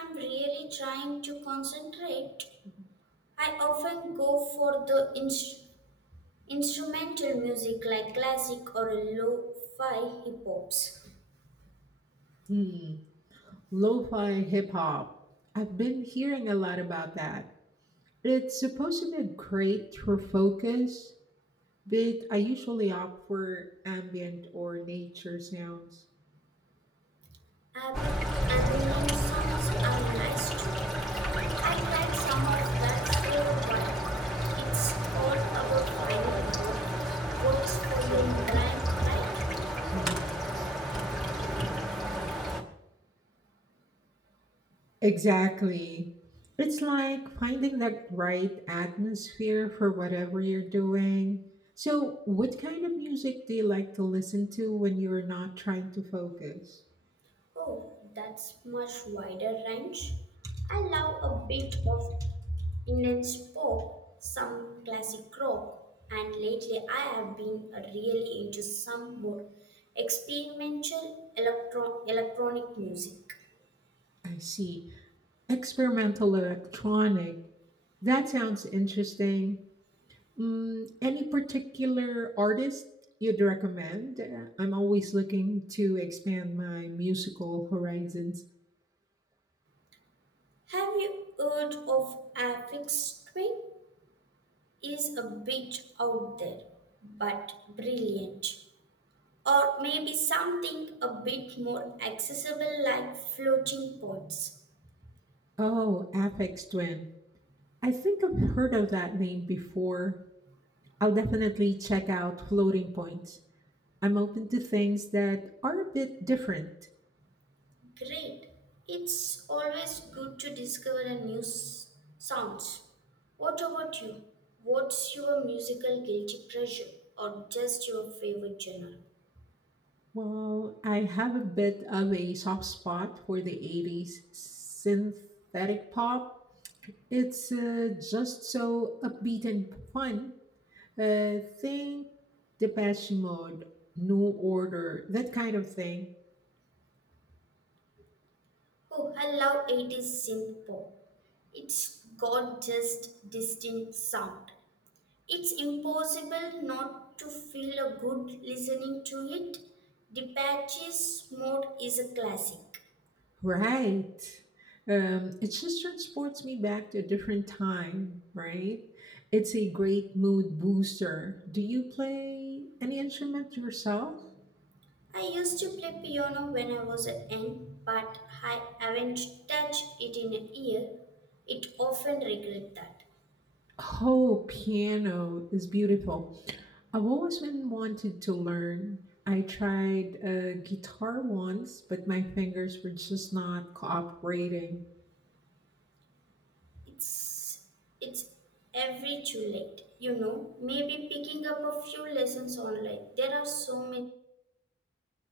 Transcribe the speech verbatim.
I'm really trying to concentrate. I often go for the inst- instrumental music like classic or lo-fi hip hops. Hmm. Lo-fi hip hop. I've been hearing a lot about that. It's supposed to be great for focus, but I usually opt for ambient or nature sounds. Ambient sounds are nice too. I like some of that slow vibe. It's all about finding what works for your brain, right? Exactly. It's like finding that right atmosphere for whatever you're doing. So, what kind of music do you like to listen to when you're not trying to focus? Oh, that's much wider range. I love a bit of intense pop, some classic rock, and lately I have been really into some more experimental electro- electronic music. I see. Experimental electronic. That sounds interesting. Mm, any particular artist you'd recommend? Uh, I'm always looking to expand my musical horizons. Have you heard of Affix Twin? Is a bit out there, but brilliant. Or maybe something a bit more accessible like floating points. Oh, Aphex Twin. I think I've heard of that name before. I'll definitely check out Floating Points. I'm open to things that are a bit different. Great. It's always good to discover a new s- sounds. What about you? What's your musical guilty pleasure or just your favorite genre? Well, I have a bit of a soft spot for the eighties synthetic pop. It's uh, just so upbeat and fun. Uh, think Depeche Mode, New Order, that kind of thing. Oh, I love eighties synth pop. It's got just distinct sound. It's impossible not to feel a good listening to it. Depeche's Mode is a classic. Right. Um, it just transports me back to a different time, right? It's a great mood booster. Do you play any instrument yourself? I used to play piano when I was young, but I haven't touched it in a year. It often regret that. Oh, piano is beautiful. I've always been wanted to learn. I tried a guitar once, but my fingers were just not cooperating. It's it's every too late, you know. Maybe picking up a few lessons online. There are so many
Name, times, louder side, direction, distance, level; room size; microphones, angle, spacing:
voice 1, 0.0-2.5 3.4-5.7 6.5-11.2 27.7-30.8 31.6-34.1 34.6-36.9 37.4-39.4 49.3-49.4 57.5-60.2 60.7-62.1 62.9-69.5 69.9-73.4 90.7-93.8 94.8-96.7 97.0-98.6 99.4-104.6 118.0-118.5 118.9-121.9 122.2-122.8 123.4-124.2 124.6-129.0 148.9-151.0 151.5-154.6 155.3-159.7 160.1-162.7 175.1-181.1 181.5-182.9 196.9-197.6 198.0-198.3 198.7-204.0, right 3 dB, 65° right, 1.2 m, -33 dB
voice 2, 12.5-13.0 13.3-13.4 13.7-15.1 15.5-17.4 18.2-21.1 21.9-26.0 39.9-40.4 45.0-46.1 46.6-51.4 51.8-56.8 60.4-60.7 62.6-62.7 74.2-75.0 75.5-77.3 78.0-79.6 80.4-82.8 83.2-88.3 105.6-107.1 107.8-110.1 111.0-113.4 114.0-116.7 130.1-135.2 135.5-136.2 136.8-140.3 140.8-142.0 142.6-143.6 144.0-146.1 163.4-174.1 183.8-189.0 189.3-194.8, right 1 dB, 20° right, 1.0 m, -30 dB
sound 1, 27.9-42.6, equal, ahead, 2.1 m, -31 dB
25.5 x 9.6 x 3.0 m
head